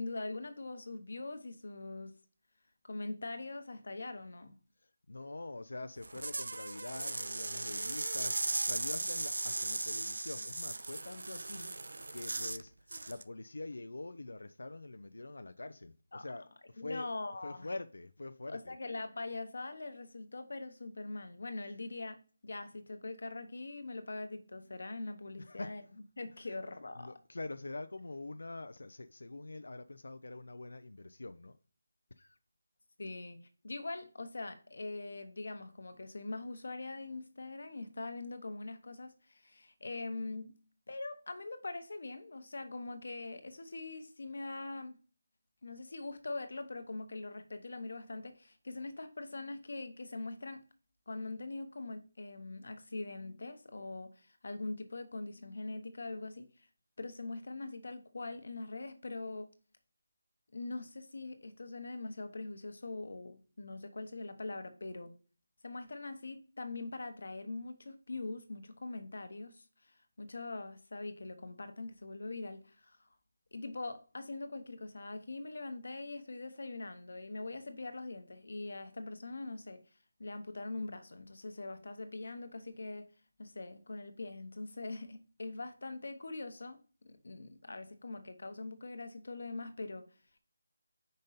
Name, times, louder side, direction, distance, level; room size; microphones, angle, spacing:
voice 1, 0.0-2.1 2.8-4.6 16.1-16.3 16.8-17.7 18.5-22.2 22.4-25.8 26.2-27.1 33.0-40.5 40.9-45.0 45.6-50.6 51.1-56.7 57.0-59.5 60.5-65.1 65.6-73.0 73.5-79.8 80.2-83.1 83.4-86.8 87.0-90.0, left 2 dB, 55° left, 1.0 m, -42 dB
voice 2, 4.8-17.1 17.4-18.8 25.4-25.7 26.4-26.5 27.0-31.6 32.2-32.4, left 2 dB, 85° left, 0.5 m, -45 dB
sound 1, 6.0-12.6 12.9-13.2, right 2 dB, 65° right, 0.4 m, -37 dB
5.3 x 5.2 x 4.1 m
figure-of-eight pair, 180°, 0 cm